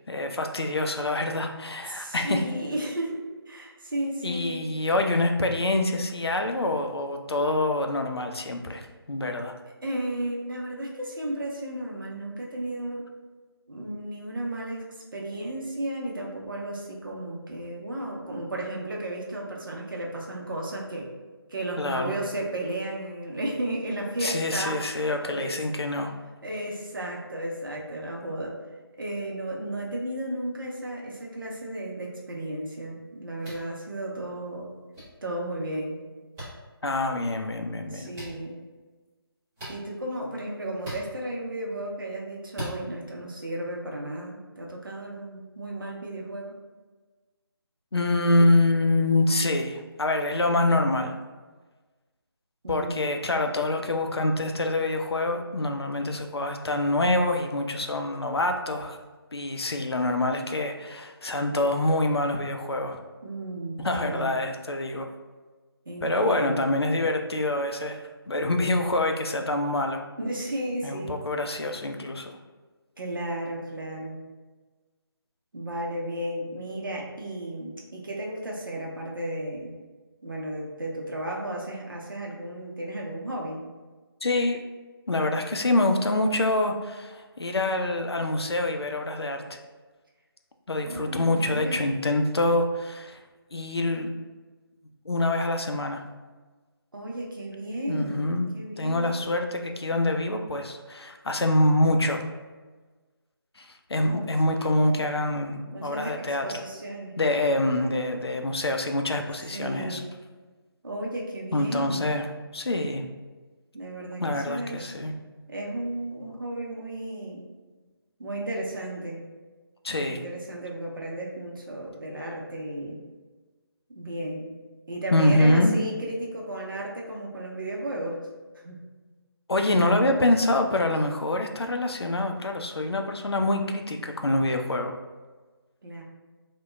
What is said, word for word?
Eh, fastidioso, la verdad. Sí, sí, sí. Y oye, una experiencia así, algo o, o todo normal siempre, ¿verdad? Eh, la verdad es que siempre ha sido normal, nunca he tenido mm, ni una mala experiencia, ni tampoco algo así como que, wow, como por ejemplo que he visto personas que le pasan cosas que, que los Claro. novios se pelean en, el- en la Sí, sí, fiesta. sí, o que le dicen que no. Exacto, exacto, en la boda. Eh, no, no he tenido nunca esa, esa clase de, de experiencia. La verdad ha sido todo, todo muy bien. Ah, bien, bien, bien, bien. Sí. Y tú como, por ejemplo, como tester hay un videojuego que hayas dicho, uy, no, esto no sirve para nada. ¿Te ha tocado algún muy mal videojuego? Mm, sí, a ver, es lo más normal. Mm, Porque, claro, todos los que buscan tester de videojuegos, normalmente sus juegos están nuevos y muchos son novatos. Y sí, lo normal es que sean todos muy malos videojuegos. mm, La verdad claro, es, te digo. Pero bueno, entiendo. también es divertido a veces ver un videojuego y que sea tan malo. Sí, Es un sí, poco gracioso incluso. claro, claro. Vale, bien. Mira, ¿y, y qué te gusta hacer aparte de, bueno, de, de tu trabajo? ¿Haces, haces algún, tienes algún hobby? Sí, la verdad es que sí, me gusta mucho ir al, al museo y ver obras de arte. Lo disfruto mucho, de hecho, intento ir una vez a la semana. Oye, qué bien, qué Ujú. Tengo la bien. suerte que aquí donde vivo, pues hacen mucho. Es, es muy común que hagan Muchas obras de teatro, exposiciones. de, em, de, de museos y muchas exposiciones. Sí. Oye, qué bien. Entonces, sí, De verdad la que eso verdad es que es, sí. es un, un hobby muy, muy interesante. Muy Sí. interesante porque aprendes mucho del arte y bien. Y también eres así Ujú. crítico con el arte como con los videojuegos. Oye, no lo había pensado, pero a lo mejor está relacionado. Claro, soy una persona muy crítica con los videojuegos. Claro.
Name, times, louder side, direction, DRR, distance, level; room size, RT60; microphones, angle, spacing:
voice 1, 0.1-2.5 4.2-9.5 21.8-22.2 24.2-26.1 36.8-38.1 47.9-51.2 52.7-59.0 59.3-63.0 63.8-65.1 66.0-68.0 68.3-70.0 70.8-72.3 84.2-84.6 85.1-89.6 90.7-93.2 93.5-94.2 95.1-96.0 97.8-98.4 98.8-102.2 103.6-106.5 107.2-110.0 111.5-112.3 112.5-113.0 114.2-115.1 119.8-120.2 125.1-125.7 129.5-134.9, left 2 dB, 90° left, 4 dB, 0.4 m, -25 dB
voice 2, 1.9-4.6 9.8-13.0 13.7-14.8 15.1-21.1 21.5-25.5 26.4-28.5 29.0-34.7 35.2-36.0 37.8-38.5 39.7-46.5 52.6-53.1 63.2-64.3 65.9-66.6 70.2-71.1 73.0-74.2 75.5-79.7 80.2-83.6 90.9-91.9 96.9-99.2 104.0-104.2 105.7-106.1 106.4-107.1 109.5-110.1 110.8-112.1 113.7-114.9 115.5-117.4 118.2-119.2 120.0-123.0 123.9-124.5 124.9-128.2 128.5-128.8 135.8-136.0, right 1 dB, 60° right, -2 dB, 0.6 m, -34 dB
sound 1, 33.4-33.6 34.9-35.0 36.3-36.5 38.1-38.3 39.5-39.8 40.8-41.0 42.5-42.8, equal, 5° right, 0.6 m, -37 dB
2.8 x 2.2 x 2.2 m, 1.3 s
figure-of-eight pair, 155°, 13 cm